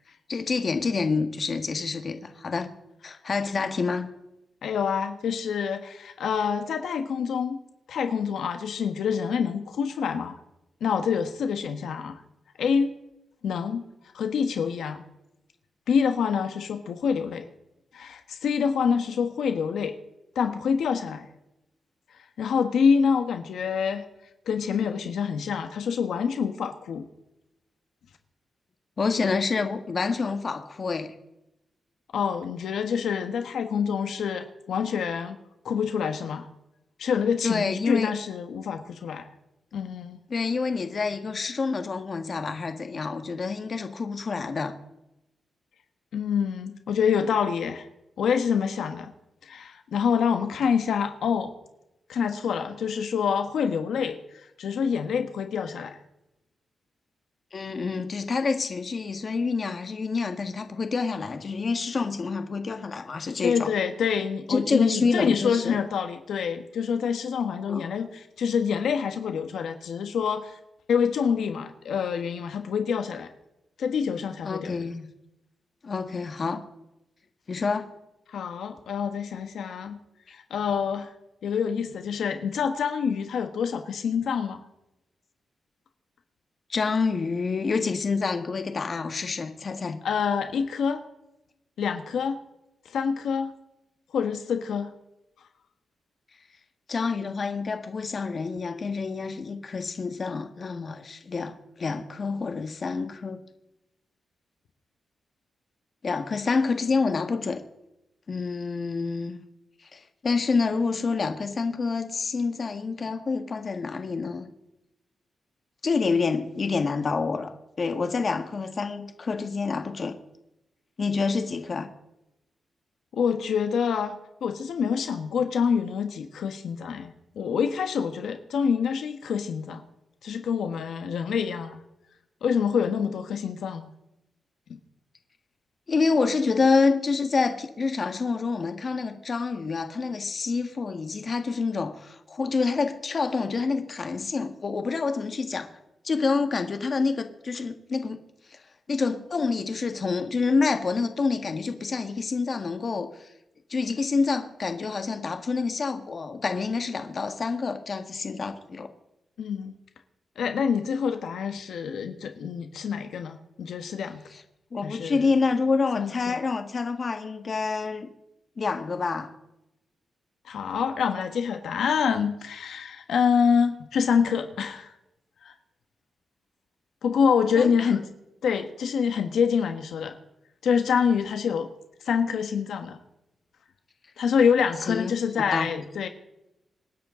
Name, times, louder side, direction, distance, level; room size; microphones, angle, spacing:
voice 1, 0.3-2.7 3.0-4.1 29.0-31.1 37.4-38.1 40.3-44.7 57.5-63.7 64.5-65.8 67.7-67.8 74.4-75.1 75.8-76.6 77.5-77.9 86.7-90.0 96.9-103.4 106.0-107.6 108.3-109.4 109.9-114.5 115.8-120.2 121.0-121.9 135.9-145.7 146.0-148.2 148.5-148.6 148.9-153.3 153.7-158.9 164.7-168.1 168.6-169.3 177.6-177.7 184.9-185.1 185.5-185.7, left 4 dB, 45° left, 1.6 m, -27 dB
voice 2, 4.6-7.6 7.9-10.4 10.8-12.2 12.6-12.9 13.4-13.9 14.1-15.0 15.9-17.5 17.9-19.9 20.3-21.3 22.4-24.0 24.5-27.0 32.1-35.4 35.6-36.5 37.0-39.2 39.7-40.2 46.1-47.9 48.2-49.1 49.4-51.5 52.1-56.0 63.4-70.6 70.9-73.3 73.8-74.8 78.3-80.0 80.3-81.1 81.4-84.6 90.0-91.0 91.8-92.4 92.8-93.5 94.1-94.9 123.1-129.8 130.2-131.8 132.4-133.9 159.4-159.7 160.4-164.2 164.8-165.3 166.0-166.4 170.4-174.9 175.4-175.5 177.0-178.1 178.4-180.1 180.6-181.7 182.0-183.0 184.2-186.1, left 6 dB, 85° left, 1.4 m, -26 dB
26.5 x 10.5 x 3.8 m
wide cardioid pair, 115°, 0 cm